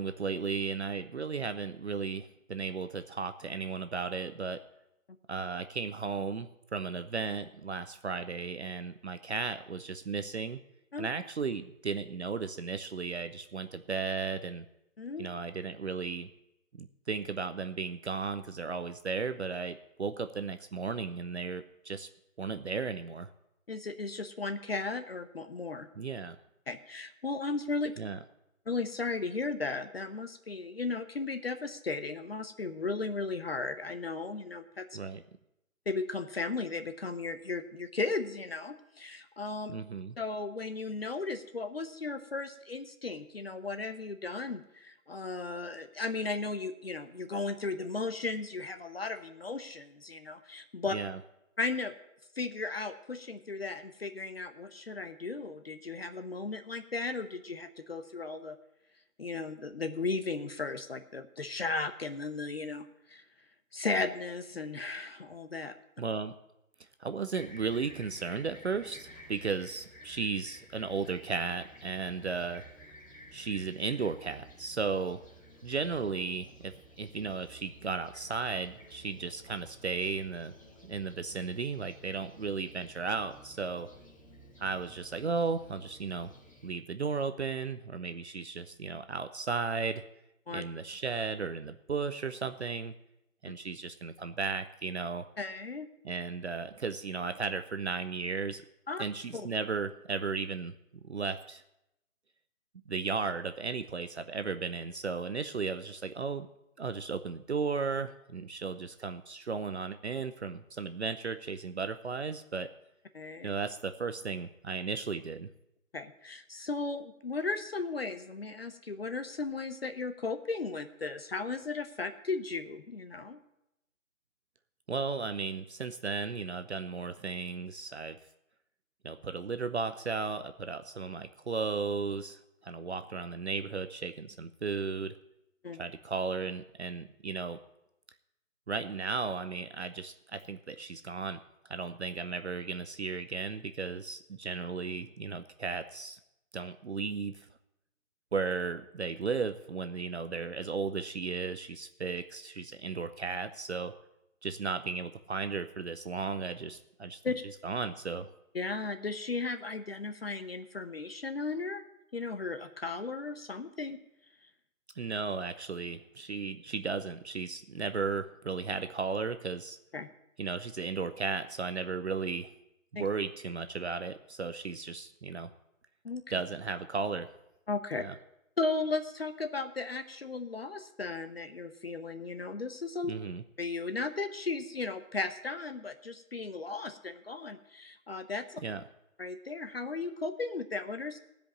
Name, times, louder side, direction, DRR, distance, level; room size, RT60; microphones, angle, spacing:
voice 1, 0.0-4.6 5.3-10.6 11.0-14.6 15.2-16.3 16.7-22.1 22.4-23.3 26.0-26.4 28.0-28.2 34.9-35.2 39.7-40.2 50.9-51.2 66.0-66.3 67.0-72.6 73.3-75.2 75.6-80.5 80.8-83.9 84.6-86.3 86.6-90.0 90.5-92.9 93.4-95.3 96.0-98.6 99.0-101.6 102.9-106.5 106.8-112.7 113.4-115.5 124.9-128.2 129.0-135.2 135.7-137.6 138.7-141.4 141.7-146.2 146.5-147.5 148.3-153.9 154.4-157.2 157.6-158.3 165.0-169.8 170.4-172.5 172.9-175.5 176.3-177.3 177.9-178.1 183.1-183.4 188.6-188.8, right 4 dB, 55° right, 10 dB, 0.6 m, -35 dB
voice 2, 15.0-15.3 23.7-25.9 26.7-27.9 28.7-34.9 35.9-39.7 40.2-51.0 51.6-51.9 52.4-58.6 59.2-63.2 63.7-65.7 90.5-90.6 95.4-95.9 98.9-99.0 99.3-99.4 113.1-113.5 115.9-123.4 135.6-135.8 157.2-157.4 158.5-161.8 162.1-164.0 169.9-170.1 173.0-173.1 176.0-176.4 177.7-178.0 178.6-183.1 183.6-188.6 189.2-191.2, left 3 dB, 45° left, 9 dB, 0.6 m, -35 dB
Fixed-wing aircraft airplane, 67.3-86.7, equal, 25° left, 2.2 m, -54 dB
15.5 x 5.2 x 8.4 m, 0.87 s
figure-of-eight pair, 165°, 41 cm